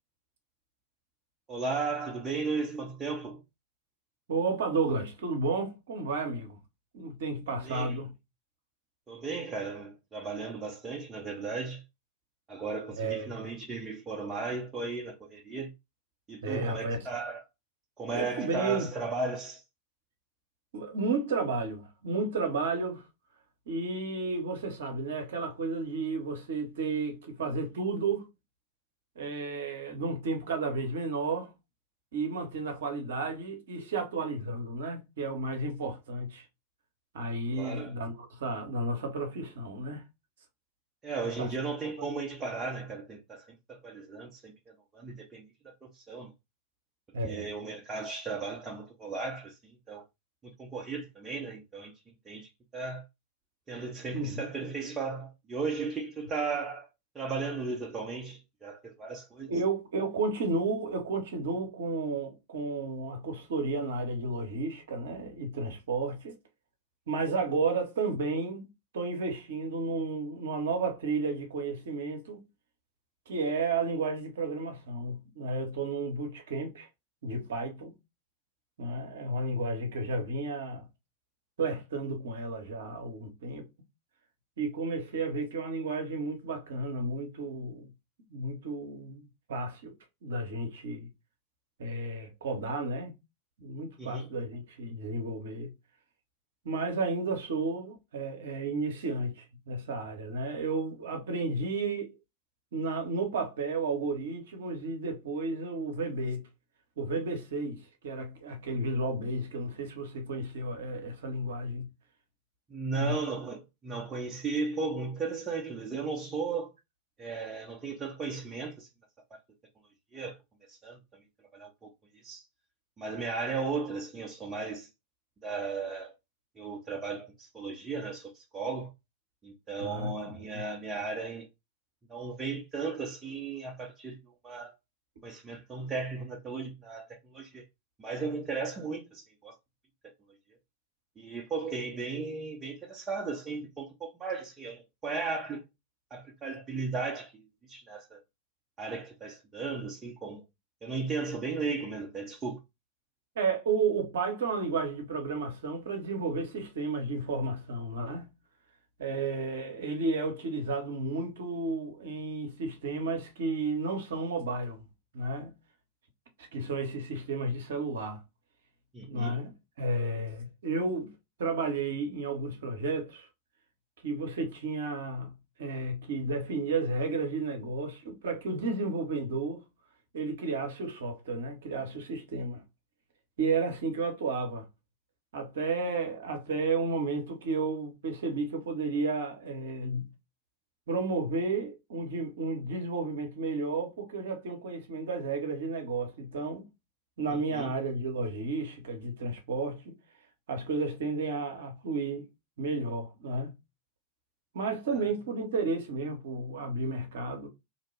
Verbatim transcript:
Olá, tudo bem, Luiz? Quanto tempo? Opa, Douglas, tudo bom? Como vai, amigo? Como tem Tô bem, passado? tô bem, cara. Trabalhando bastante, na verdade. Agora consegui É, finalmente me formar e tô aí na correria. E tu, é, como é que rapaz, tá? Como eu é tô que tá os bem. trabalhos? Muito trabalho, muito trabalho. E você sabe, né? Aquela coisa de você ter que fazer tudo é, num tempo cada vez menor e mantendo a qualidade e se atualizando, né? Que é o mais importante aí Claro. da nossa, da nossa profissão, né? É, hoje em Tá dia não tem como a gente parar, né, cara? Tem que estar sempre se atualizando, sempre renovando, independente da profissão, né? Porque é, o mercado de trabalho está muito volátil, assim, então, muito concorrido também, né? Então a gente entende que está tendo sempre que se aperfeiçoar. E hoje, o que que tu tá trabalhando, Luiz, atualmente? Já fez várias coisas. Eu, eu continuo, eu continuo com, com a consultoria na área de logística, né, e transporte, mas agora também estou investindo num- numa nova trilha de conhecimento, que é a linguagem de programação, né? Eu estou num bootcamp de Python, né? É uma linguagem que eu já vinha flertando com ela já há algum tempo, e comecei a ver que é uma linguagem muito bacana, muito, muito fácil da gente codar, né? Muito fácil Uhum. da gente desenvolver, mas ainda sou é, é, iniciante nessa área, né? Eu aprendi na- no papel algoritmos e depois o V B, o V B seis, que era aquele Visual Basic. Eu não sei se você conheceu é, essa linguagem. Não, não, con- não conheci. Pô, muito interessante, Luiz. Eu não sou, é, não tenho tanto conhecimento assim, nessa parte da tecnologia, estou começando também a trabalhar um pouco com isso, mas minha área é outra, assim, eu sou mais da, eu trabalho com psicologia, né? Sou psicólogo, Ah, então a minha, minha área não vem tanto assim a partir de um conhecimento tão técnico na, teolo- na tecnologia, mas eu me interesso muito, assim, gosto muito de tecnologia. E, pô, fiquei bem, bem interessado, assim, me conta um pouco mais, assim, eu- qual é a apli- aplicabilidade que existe nessa área que tu está estudando, assim, como... Eu não entendo, sou bem leigo mesmo, até, desculpa. É, o, o Python é uma linguagem de programação para desenvolver sistemas de informação, né? É, ele é utilizado muito em sistemas que não são mobile, né? Que são esses sistemas de celular, Uhum, né? É, eu trabalhei em alguns projetos que você tinha é, que definir as regras de negócio para que o desenvolvedor ele criasse o software, né? Criasse o sistema. E era assim que eu atuava. Até, até um momento que eu percebi que eu poderia é, promover um, de- um desenvolvimento melhor, porque eu já tenho conhecimento das regras de negócio. Então, na minha uhum. área de logística, de transporte, as coisas tendem a, a fluir melhor, né? Mas Ah, também por interesse mesmo, por abrir mercado.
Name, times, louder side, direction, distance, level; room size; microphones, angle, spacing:
voice 1, 1.5-3.4 7.6-8.0 9.1-11.8 12.5-15.7 16.3-17.4 18.0-19.6 37.5-37.9 41.0-44.5 44.9-46.3 47.2-50.0 50.6-51.9 52.3-53.0 53.7-56.9 57.1-59.5 94.0-94.3 112.7-116.7 117.2-118.9 120.1-120.4 120.7-121.0 121.5-121.9 122.2-122.4 123.0-124.9 125.4-126.1 126.6-128.9 129.4-131.5 132.1-134.2 134.4-134.7 135.2-137.6 138.0-139.5 141.2-145.6 146.1-148.2 148.8-150.4 150.8-152.6 168.9-169.4 197.3-197.7 204.9-205.0, right 4 dB, 20° right, 0.6 m, -36 dB
voice 2, 4.3-6.6 6.9-8.1 13.0-13.5 16.4-17.0 18.1-18.9 20.7-23.1 23.7-28.3 29.2-31.5 32.1-36.5 37.1-40.0 41.4-41.5 47.1-47.5 54.1-54.5 59.5-66.4 67.1-68.7 68.9-72.4 73.3-76.9 77.2-78.0 78.8-80.8 81.6-83.7 84.6-87.9 88.3-89.9 90.2-91.1 91.8-93.1 93.6-95.7 96.6-102.1 102.7-106.5 107.0-111.9 112.9-113.2 129.8-130.6 153.4-158.3 159.0-164.9 165.1-165.5 166.4-168.2 169.1-169.5 169.8-171.1 171.4-173.3 174.0-175.3 175.6-179.6 180.1-182.6 183.4-184.7 185.3-190.1 190.9-196.6 197.2-199.9 200.5-202.3 202.6-203.5 204.5-207.5, right 3 dB, 60° right, 0.8 m, -32 dB
2.6 x 2.1 x 3.1 m
figure-of-eight pair, 90°, 0 cm